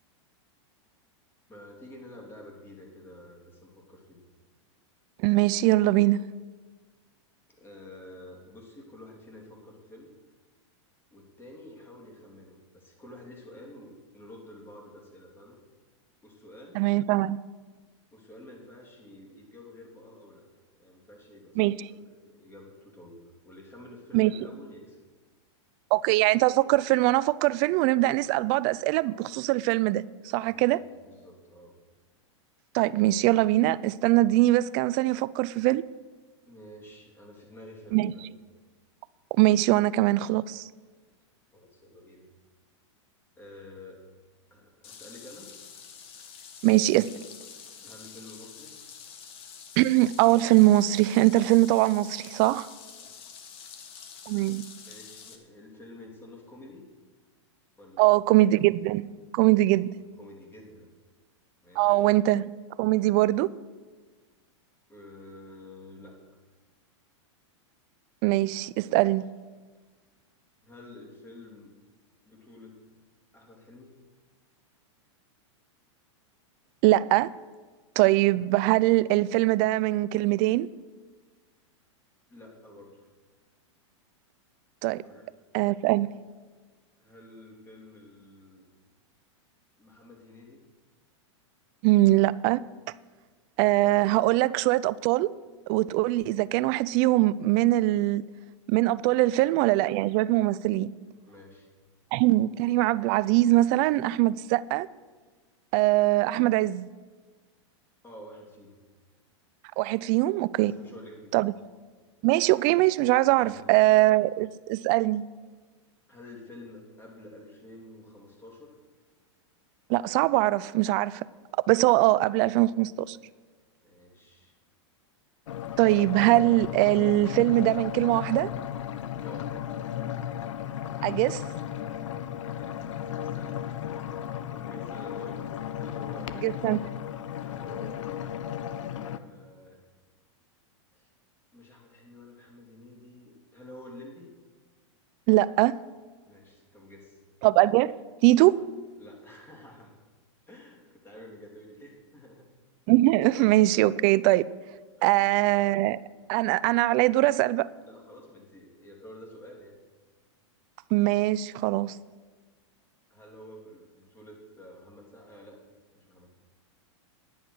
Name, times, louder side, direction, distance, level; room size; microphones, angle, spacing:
voice 1, 1.5-4.2 7.6-10.1 11.1-15.6 16.2-16.8 18.1-20.4 20.7-25.0 30.5-31.7 36.5-38.4 41.5-42.3 43.4-44.0 44.5-45.6 47.8-48.7 53.0-53.3 54.8-56.8 57.8-58.2 59.7-60.9 61.6-62.1 64.9-66.1 70.6-71.7 72.3-72.8 73.3-73.9 82.3-83.1 84.9-85.3 85.6-85.7 87.0-88.7 89.8-90.6 99.0-99.4 101.3-101.7 108.0-108.8 110.6-111.4 113.3-113.7 116.1-118.8 123.8-124.6 129.2-129.5 132.5-136.8 137.4-138.2 139.1-139.8 140.9-141.1 141.5-144.3 146.3-147.2 148.5-148.6 149.0-150.0 150.5-152.5 155.0-155.6 157.8-159.8 163.1-165.6 165.9-166.3, left 1 dB, 15° left, 3.0 m, -49 dB
voice 2, 5.2-6.2 16.8-17.4 21.6-21.7 24.1-24.3 25.9-30.8 32.7-35.8 37.9-38.1 39.4-40.7 46.6-47.1 49.8-52.7 54.3-54.6 58.0-59.9 61.8-62.5 62.8-63.5 68.2-69.2 76.8-77.3 78.0-80.7 84.8-85.0 85.5-86.1 91.8-92.6 93.6-95.3 95.7-98.2 98.7-100.9 102.1-104.9 105.7-106.9 109.8-110.7 111.3-111.5 112.2-115.2 119.9-121.2 121.7-123.2 125.8-128.5 131.0-131.5 136.4-136.8 145.3-145.8 147.4-148.0 148.2-148.6 152.9-154.5 155.0-156.0 156.3-157.7 160.9-162.0, right 17 dB, 40° right, 0.4 m, -22 dB
sound 1, 44.8-55.4, left 7 dB, 35° left, 1.6 m, -47 dB
sound 2, 125.5-139.2, left 10 dB, 80° left, 0.7 m, -35 dB
11.0 x 10.0 x 6.4 m
hypercardioid pair, 135°, 16 cm